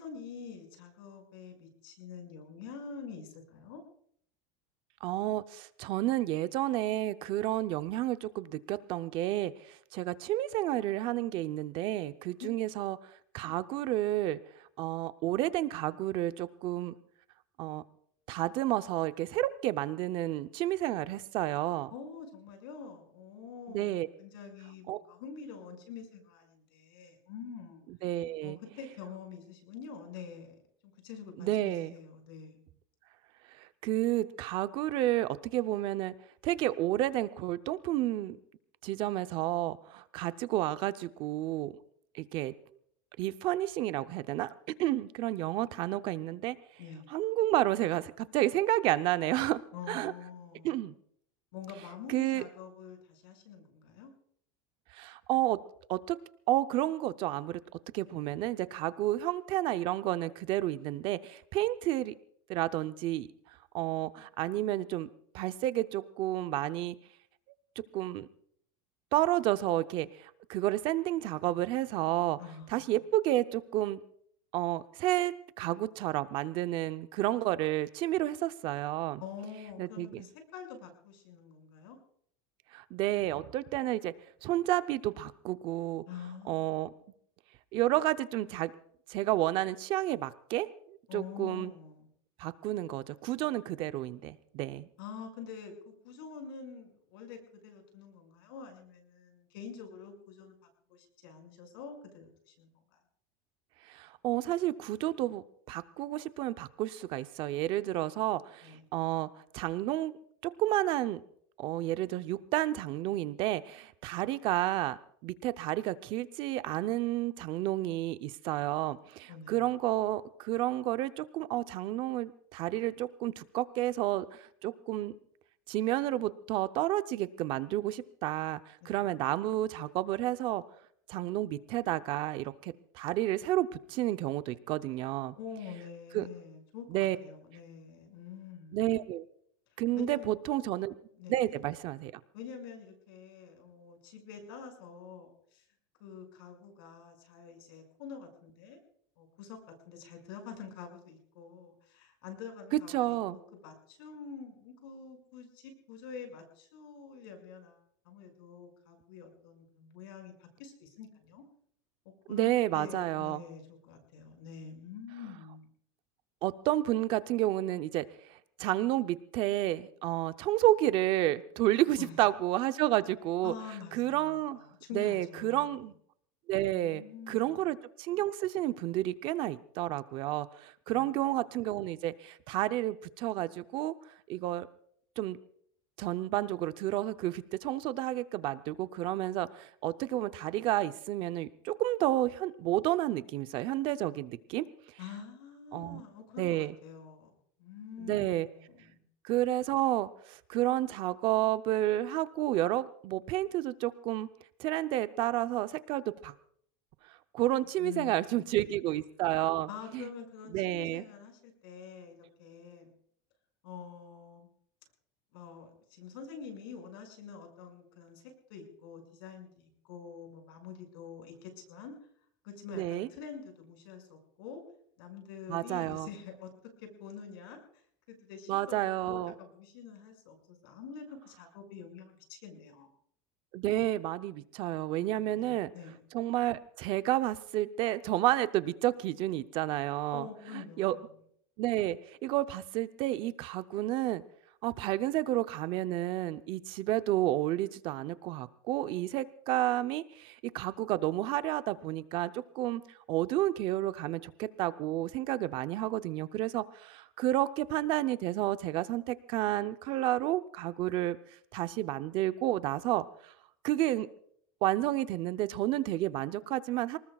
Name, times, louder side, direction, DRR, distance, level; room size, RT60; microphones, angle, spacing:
voice 1, 0.0-3.8 12.4-12.5 21.9-27.8 28.4-30.5 30.8-32.6 46.8-47.1 49.7-50.8 51.5-54.1 72.4-73.0 79.2-82.0 86.1-86.8 91.1-92.1 95.0-100.5 100.9-103.0 108.6-108.8 119.3-119.7 128.8-129.0 135.4-138.8 139.9-140.3 141.1-141.6 142.3-145.6 146.0-148.8 149.2-149.6 149.8-161.4 162.3-165.7 172.0-172.3 173.4-175.9 176.7-177.6 180.9-181.3 195.0-197.3 197.6-199.0 207.8-208.7 209.7-212.9 213.6-214.5 215.3-218.2 218.5-221.9 222.4-224.6 225.0-226.5 226.8-227.6 228.1-232.9 234.9-236.0 240.1-241.1, left 6 dB, 85° left, 4 dB, 6.2 m, -46 dB
voice 2, 5.0-9.5 9.9-13.0 13.3-14.4 14.8-16.9 17.6-17.8 18.3-21.9 23.7-24.1 24.9-25.0 28.0-28.6 31.4-31.9 33.8-36.1 36.4-38.4 38.8-41.7 42.1-42.5 43.2-44.5 44.8-46.6 47.1-49.6 49.9-50.1 50.6-50.9 52.1-52.4 54.9-55.6 55.9-56.2 56.5-57.6 57.9-62.1 62.5-63.3 63.7-65.1 65.3-67.0 67.9-68.3 69.1-72.4 72.7-74.0 74.5-79.2 79.8-80.3 82.7-84.1 84.4-86.0 86.5-86.9 87.7-88.7 89.1-90.7 91.1-91.7 92.4-94.9 103.9-109.3 109.5-110.1 110.4-111.2 111.6-125.1 125.7-128.6 128.8-130.6 131.1-135.3 136.1-136.3 136.9-137.2 138.7-139.2 139.8-140.9 141.3-142.1 152.9-153.4 162.3-163.4 166.4-168.0 168.6-173.5 173.9-174.6 174.9-175.9 176.5-183.9 184.3-184.7 185.2-185.4 186.0-194.7 195.7-196.0 196.4-196.7 198.0-198.5 199.2-204.3 204.6-206.3 207.3-210.1 210.5-211.0 222.7-223.1 225.5-226.1 228.5-229.3 233.5-235.7 236.1-240.3 240.5-241.0 241.6-244.2 244.6-252.8 253.1-261.2 261.5-263.3 263.6-264.1 264.6-267.0, right 15 dB, 45° right, 12 dB, 0.7 m, -31 dB
28.0 x 19.5 x 2.4 m, 0.64 s
cardioid pair, 160°, 12 cm